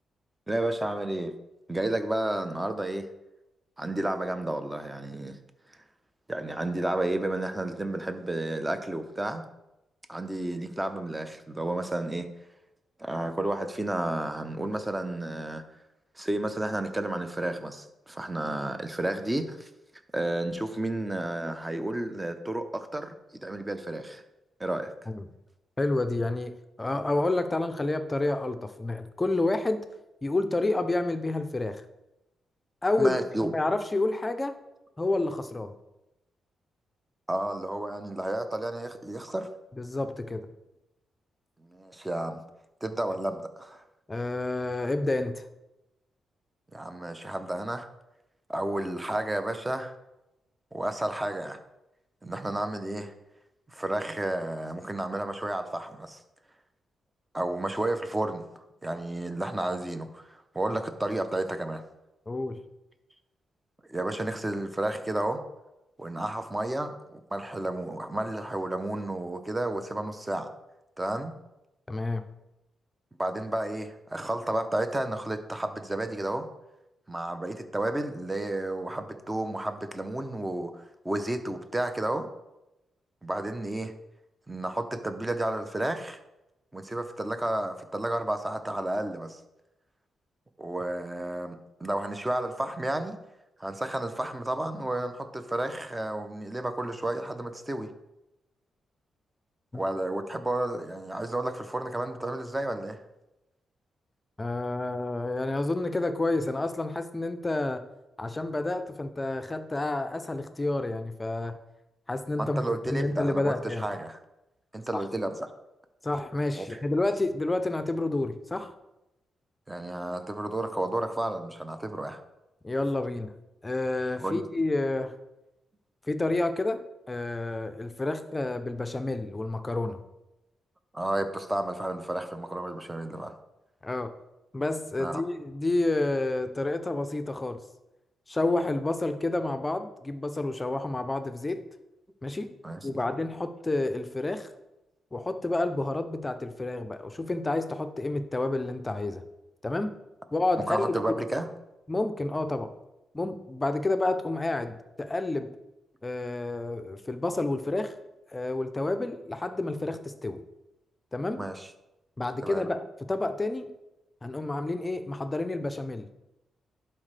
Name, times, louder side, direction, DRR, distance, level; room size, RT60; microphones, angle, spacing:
voice 1, 0.5-1.3 1.7-3.1 3.8-5.4 6.3-9.4 10.1-12.3 13.0-15.6 16.2-19.7 20.1-24.2 24.6-24.9 33.0-33.5 37.3-39.5 41.6-42.4 42.8-43.8 46.7-47.9 48.5-49.9 50.7-51.6 52.2-53.1 53.7-56.2 57.3-61.8 63.9-65.4 66.0-70.5 71.0-71.3 73.2-76.5 77.1-82.3 83.2-83.9 84.5-86.2 86.7-89.4 90.6-93.2 93.6-97.9 99.7-103.0 112.4-114.2 114.7-115.5 116.6-116.7 119.7-122.2 124.2-124.4 130.9-133.3 135.0-135.2 142.6-143.1 150.7-151.5 161.4-161.7 162.4-162.6, right 1 dB, 15° right, 8 dB, 0.7 m, -31 dB
voice 2, 25.8-26.5 26.8-29.8 30.2-31.8 32.8-34.6 35.0-35.7 39.8-40.5 44.1-45.4 62.3-62.6 71.9-72.2 99.7-99.8 104.4-107.8 108.2-111.6 112.1-113.9 114.9-115.0 116.0-118.7 122.6-123.3 123.6-125.1 126.1-126.8 127.1-130.0 133.8-134.1 134.5-137.6 138.3-141.6 142.2-142.5 142.8-144.5 145.1-149.2 149.6-149.9 150.3-151.0 151.9-152.7 153.1-155.5 156.0-158.0 158.3-160.4 161.1-161.4 162.2-163.7 164.2-166.1, left 2 dB, 20° left, 9 dB, 0.6 m, -29 dB
11.0 x 4.4 x 3.3 m, 0.94 s
cardioid pair, 100°, 0 cm